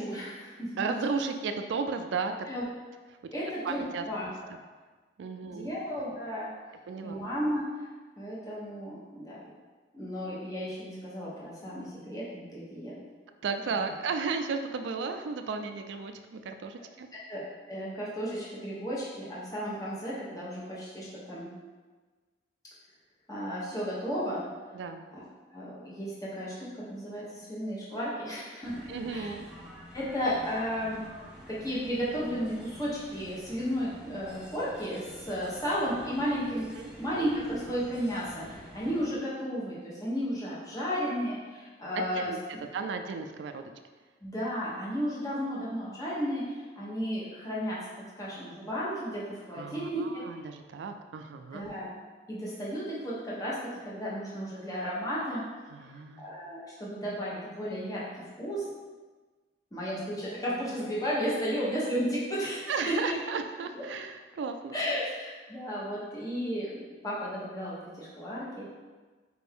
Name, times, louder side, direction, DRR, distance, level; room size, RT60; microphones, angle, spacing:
voice 1, 0.0-0.8 2.5-2.6 3.3-3.8 4.1-4.3 5.4-6.5 7.0-7.9 8.2-9.4 9.9-12.9 16.8-16.9 17.3-17.4 17.7-21.5 23.3-24.4 25.1-25.2 25.5-28.8 29.1-29.3 29.9-31.0 31.5-36.6 37.0-42.3 44.2-47.8 48.2-50.2 51.5-51.9 52.3-53.5 53.8-55.4 56.2-58.1 58.4-58.7 59.7-63.2 64.7-68.6, equal, 20° left, -7 dB, 0.9 m, -33 dB
voice 2, 0.8-2.5 3.1-3.3 3.6-4.1 4.5-4.6 5.2-5.7 6.9-7.2 13.4-17.1 24.7-25.0 28.9-29.4 36.8-36.9 41.9-42.4 42.7-43.7 49.5-51.6 55.7-56.3 62.7-65.0, right 5 dB, 85° right, 7 dB, 0.3 m, -34 dB
sound 1, 28.6-39.1, equal, 5° right, 0.6 m, -48 dB
4.5 x 2.5 x 3.4 m, 1.3 s
head